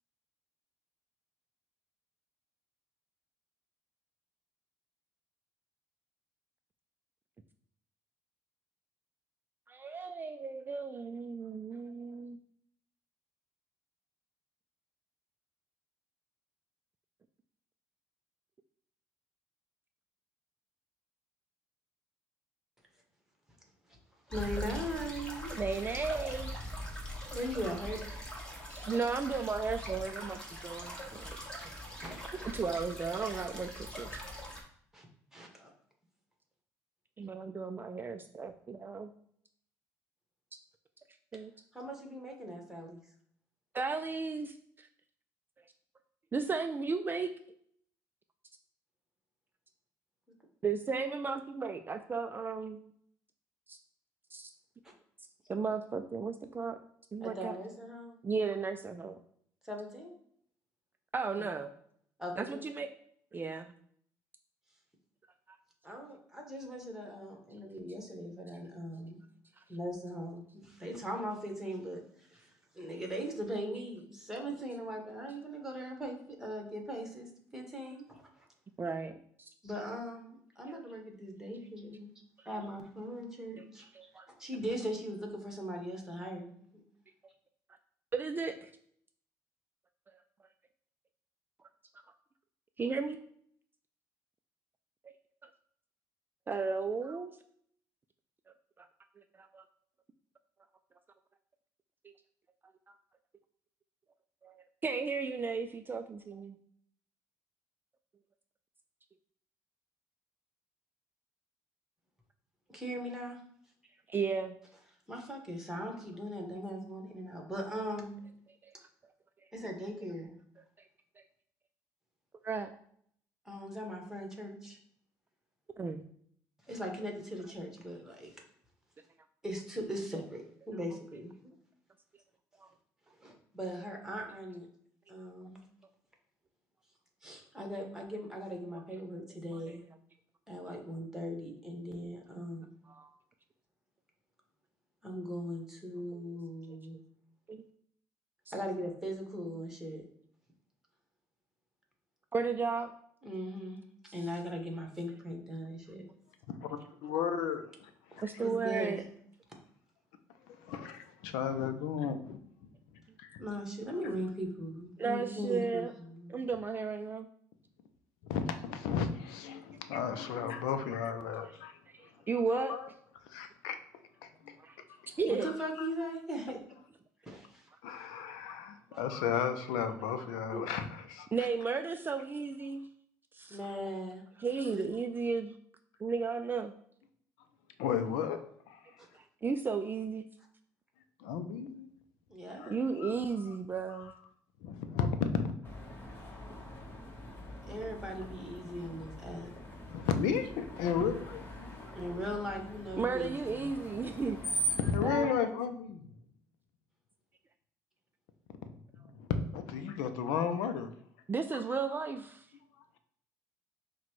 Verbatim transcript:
Nine-nine. Nine-nine. Where you at? No, I'm doing my hair for it. I'm about to go. Two hours ago. I don't got work to do. But I'm doing my hair stuff now. How much you be making at Sally's? Sally's? The same you make. The same amount you make. I saw um the motherfucking what's the called? At the nursing home? Yeah, the nursing home. Seventeen? Oh no. Okay. That's what you make? Yeah. I don't, I just went to the um, interview yesterday for that um nursing home. They talking about fifteen, but nigga, they used to pay me seventeen to wipe it. I ain't gonna go there and pay uh get paid six fifteen. Right. But um I'm about to work at this daycare at my friend church. She did say she was looking for somebody else to hire. What is it? Can you hear me? Hello? Can't hear you now if you're talking to me. Can you hear me now? Yeah. My fucking sound keep doing that dumbass going in and out. But um it's a daycare. Right. Um, it's at my friend church. Mm. It's like connected to the church, but like it's two it's separate, basically. But her aunt ran it. Um I got I get I gotta get my paperwork today at like one thirty, and then um I'm going to I gotta get a physical and shit. For the job? Mm-hmm. And I gotta get my fingerprint done and shit. What's the word? What's the word? Try that going. Nah, shit. Let me ring people. Nah, shit. I'm doing my hair right now. I swear, both of y'all left. You what? Yeah. What the fuck you say? I said I slapped both of y'all. Nay, murder's so easy. Man, he's the easiest nigga I know. Wait, what? You so easy. I'm easy? Yeah. You easy, bro. Everybody be easy on this app. Me? In real, in real life, you know. Murder, you easy. In real life, I'm easy. I think you got the wrong murder. This is real life.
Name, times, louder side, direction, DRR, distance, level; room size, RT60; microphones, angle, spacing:
voice 1, 9.7-12.4 25.5-26.7 28.7-31.4 32.5-34.1 37.2-39.1 41.3-41.5 43.7-44.9 46.3-47.3 50.6-52.8 53.7-53.8 54.3-54.5 55.5-56.8 57.1-57.6 58.2-59.2 61.1-61.7 62.4-62.9 63.3-63.7 65.5-65.6 78.8-79.2 80.7-80.8 82.4-82.5 83.9-84.3 88.1-88.7 92.8-93.2 96.5-97.4 98.8-98.9 99.4-99.6 102.9-103.0 104.4-106.6 114.1-114.5 118.6-118.7 120.8-120.9 122.4-122.7 125.8-126.1 132.6-132.7 142.9-143.1 146.1-146.2 147.5-147.6 152.3-152.9 158.2-159.0 165.0-165.9 166.3-167.3 171.4-171.5 171.9-172.7 174.6-174.8 175.2-175.5 178.9-179.0 181.3-182.9 183.3-183.6 184.4-185.6 186.0-186.7 189.1-190.2 192.7-194.1 203.0-204.5 205.0-205.3 211.3-212.5, right 5 dB, 30° right, 7 dB, 0.3 m, -35 dB
sound 1, 24.3-34.6, equal, 10° left, 1.4 m, -42 dB
voice 2, 24.3-25.5 27.3-28.0 28.8-28.9 31.6-32.5 34.9-35.1 35.3-35.7 41.7-43.0 57.2-58.2 59.6-60.1 61.3-61.4 62.2-62.6 65.8-69.2 69.7-78.5 79.6-82.1 82.4-86.8 112.7-113.4 115.1-118.2 119.5-120.4 123.4-124.8 126.7-128.4 129.4-131.5 133.2-134.7 135.1-135.6 137.2-139.8 140.5-142.7 145.0-147.0 148.5-150.0 153.2-153.8 154.1-156.0 158.4-159.1 163.4-166.4 175.3-176.6 177.2-178.1 180.5-180.6 183.5-184.2 184.7-184.9 189.0-189.1 192.3-192.7 197.7-199.5 201.9-203.7, equal, 5° right, 1 dB, 1.3 m, -40 dB
voice 3, 156.6-158.2 160.5-162.4 163.2-163.4 168.3-171.8 172.5-172.9 173.2-173.8 174.2-174.6 175.8-175.9 177.8-181.3 187.8-188.4 188.7-188.8 191.2-191.9 192.6-192.7 193.0-193.1 193.9-194.1 194.6-195.4 199.9-201.9 204.9-206.1 209.0-209.3 209.5-210.9, left 7 dB, 85° left, 9 dB, 0.4 m, -34 dB
Screech, 195.6-205.0, right 1 dB, 30° left, 1.2 m, -41 dB
5.7 x 2.2 x 3.1 m, 0.65 s
supercardioid pair, 75°, 7 cm